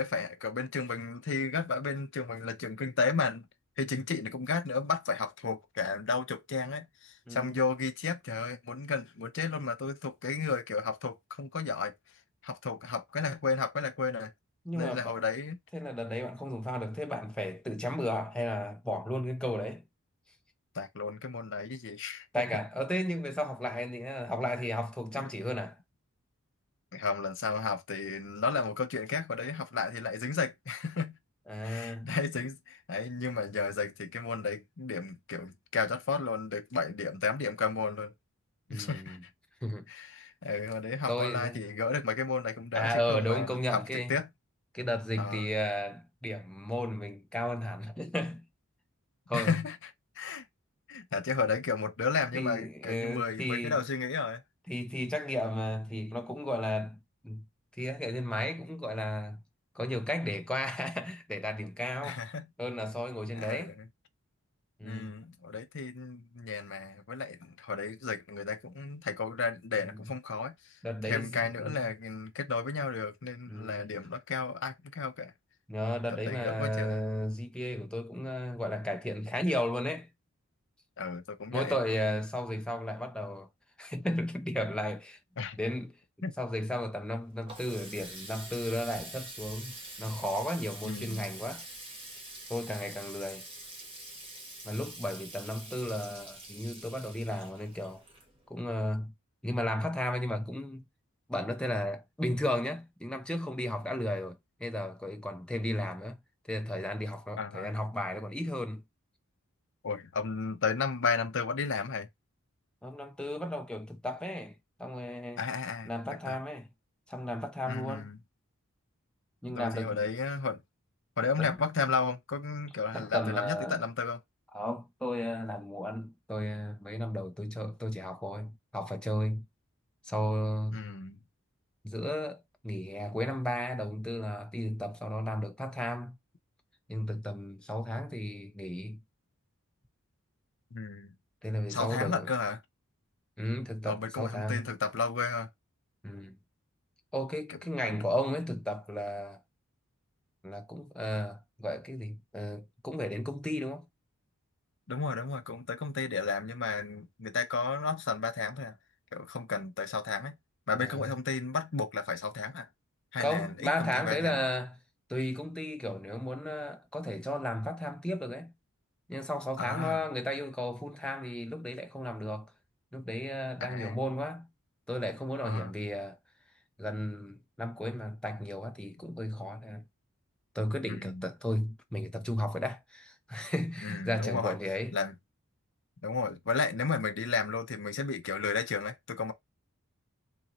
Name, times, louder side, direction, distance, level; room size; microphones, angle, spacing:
voice 1, 0.0-3.5 3.8-11.9 12.4-14.3 14.8-15.6 20.7-22.3 26.9-31.2 31.6-38.1 38.7-39.2 39.9-44.3 45.2-45.5 49.3-49.9 50.2-50.5 50.9-54.4 62.0-62.5 63.3-63.8 64.8-70.6 71.0-75.3 76.1-77.0 81.0-81.8 85.4-85.6 86.2-86.3 90.8-91.3 107.4-107.7 109.8-112.1 115.4-115.9 116.3-116.4 117.7-118.2 119.5-120.6 121.2-124.2 130.7-131.2 140.7-141.1 141.7-142.6 143.9-145.5 147.5-147.6 147.8-148.0 154.9-158.7 159.1-160.4 160.7-162.7 163.1-164.4 169.6-170.0 173.6-174.0 175.4-175.7 180.9-181.3 183.8-184.6 184.9-185.1 186.0-189.3, left 5 dB, 55° left, 0.6 m, -33 dB
voice 2, 7.3-7.6 14.7-15.1 15.7-19.8 22.3-25.7 31.5-32.1 38.7-39.2 39.6-39.9 41.1-41.6 42.7-44.1 44.7-48.4 49.3-49.5 52.3-53.8 54.7-57.0 57.2-57.4 57.8-59.4 59.8-62.2 62.6-63.8 64.8-65.2 69.8-69.9 70.8-71.7 73.5-73.9 75.7-80.1 81.5-83.5 83.8-85.2 85.6-85.9 86.4-91.7 92.5-93.5 94.6-98.0 98.5-99.1 99.4-100.8 101.3-106.2 106.5-108.8 112.8-115.4 115.9-116.7 117.1-118.1 119.4-120.0 121.4-121.5 122.9-123.8 124.5-129.5 130.0-130.8 131.8-136.2 136.9-139.0 141.4-142.3 143.4-144.7 146.0-146.4 147.1-149.4 150.4-153.9 160.8-161.1 163.2-164.7 165.1-168.5 169.1-172.5 172.9-174.5 174.9-176.2 176.8-179.8 180.5-185.0, left 1 dB, 5° left, 0.5 m, -34 dB
Water tap faucet, 87.0-98.7, right 1 dB, 25° right, 1.0 m, -46 dB
3.7 x 2.6 x 2.9 m
head